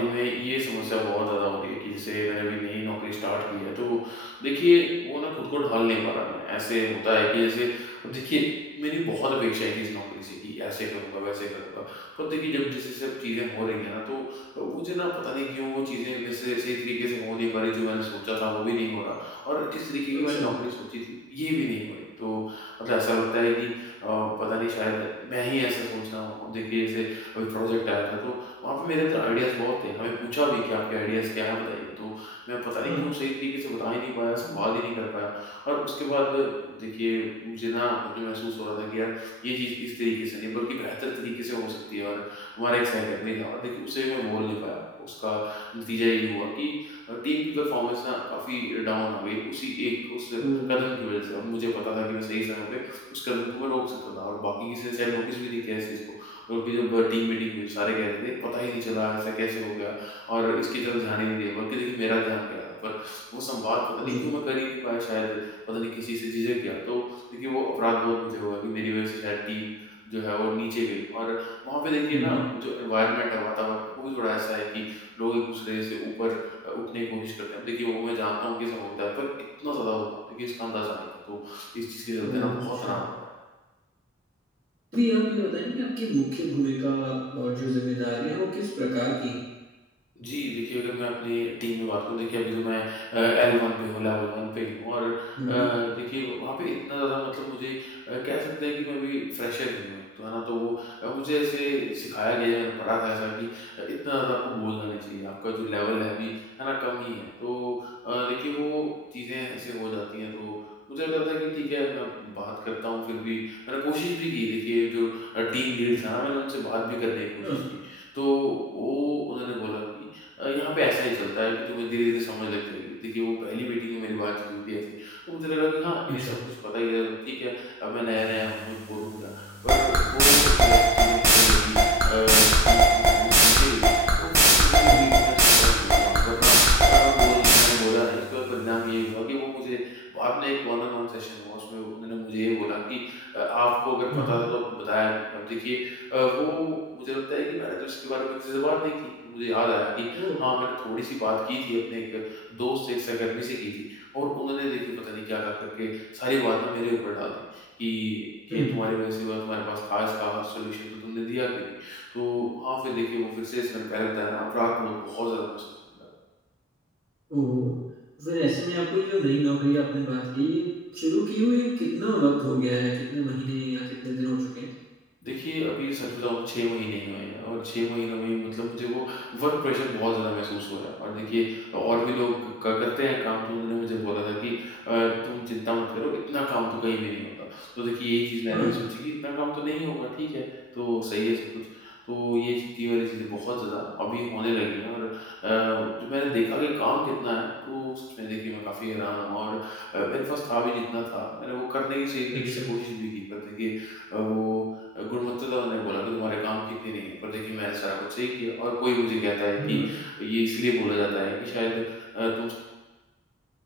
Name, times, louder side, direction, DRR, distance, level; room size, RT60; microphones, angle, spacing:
voice 1, 0.0-8.4 8.7-79.3 79.6-83.2 90.2-110.5 110.9-165.6 166.0-166.1 175.2-190.4 190.7-191.5 191.7-212.5, left 1 dB, 40° left, -4 dB, 0.6 m, -29 dB
voice 2, 20.1-20.5 32.8-33.0 50.4-50.7 64.0-64.2 72.1-72.4 82.2-83.0 84.9-89.4 95.4-95.7 117.4-117.6 126.1-126.3 134.8-135.0 144.1-144.4 150.1-150.4 158.5-158.7 167.3-167.7 168.2-170.7 170.9-174.7 188.5-188.7 202.3-202.6 209.6-209.9, right 1 dB, 50° right, -11 dB, 1.3 m, -27 dB
sound 1, 129.7-137.6, right 1 dB, 15° right, 0.3 m, -16 dB
3.5 x 2.8 x 2.7 m, 1.1 s
head